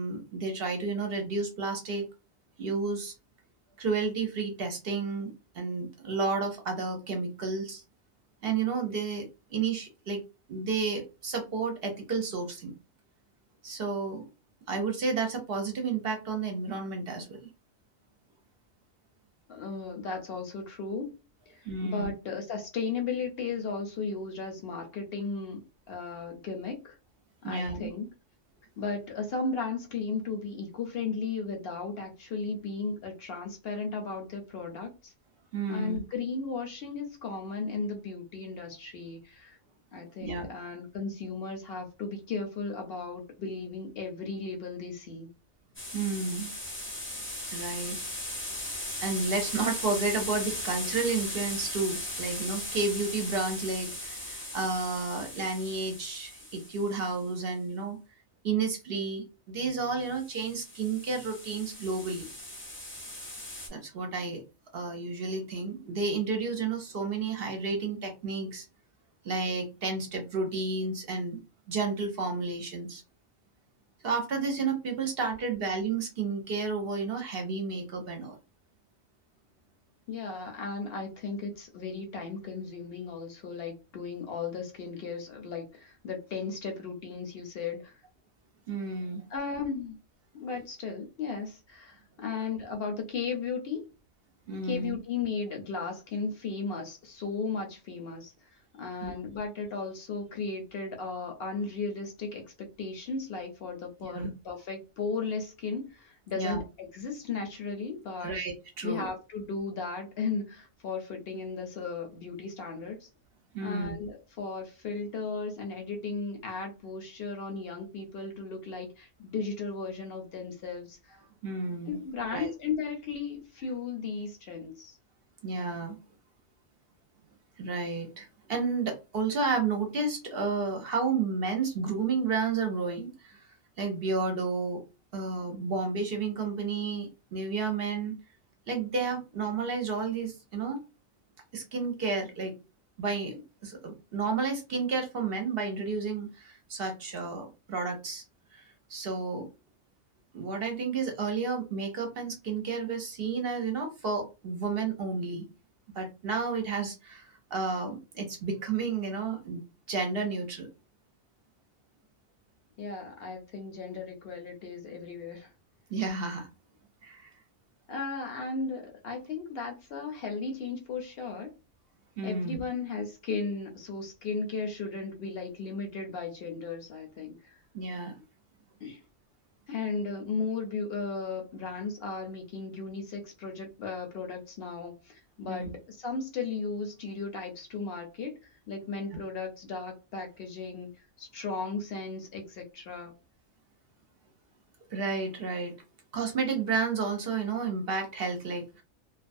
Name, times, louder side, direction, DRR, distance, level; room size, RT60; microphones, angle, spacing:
voice 1, 0.0-2.0 2.6-3.1 3.8-5.3 5.5-7.8 8.4-9.2 9.5-10.2 10.5-12.7 13.6-14.2 14.7-17.4 21.6-22.1 27.4-27.9 35.5-36.0 40.2-40.5 45.9-46.5 47.5-48.0 49.0-58.0 58.4-62.3 63.7-64.4 64.7-68.7 69.2-71.4 71.7-73.0 74.0-78.4 88.7-89.2 94.5-95.0 99.0-99.1 104.0-104.3 106.4-106.6 108.2-109.1 113.5-114.0 121.4-122.0 122.3-122.5 125.4-126.0 127.6-133.4 133.8-134.8 135.1-138.1 138.7-140.8 141.5-142.5 143.0-148.2 148.5-149.5 150.3-155.5 155.9-159.6 159.9-160.7 165.9-166.5 167.0-167.3 172.2-172.6 177.7-178.1 185.5-185.7 194.9-195.7 196.1-198.8, right 4 dB, 60° right, 4 dB, 0.8 m, -31 dB
voice 2, 19.5-21.1 21.5-25.6 25.9-26.9 27.4-28.1 28.8-35.1 35.7-39.6 39.9-45.3 80.1-88.0 89.3-90.0 90.3-93.8 94.6-98.3 98.7-102.4 102.8-108.4 108.8-113.1 113.6-121.2 121.9-125.0 162.8-165.5 167.9-171.5 172.2-177.6 178.8-179.0 179.7-190.9 191.2-193.1, left 4 dB, 60° left, 4 dB, 0.7 m, -35 dB
sound 1, 45.8-57.2 60.1-63.7, left 1 dB, 15° left, 0.5 m, -38 dB
2.3 x 2.2 x 2.5 m, 0.29 s
omnidirectional pair, 1.2 m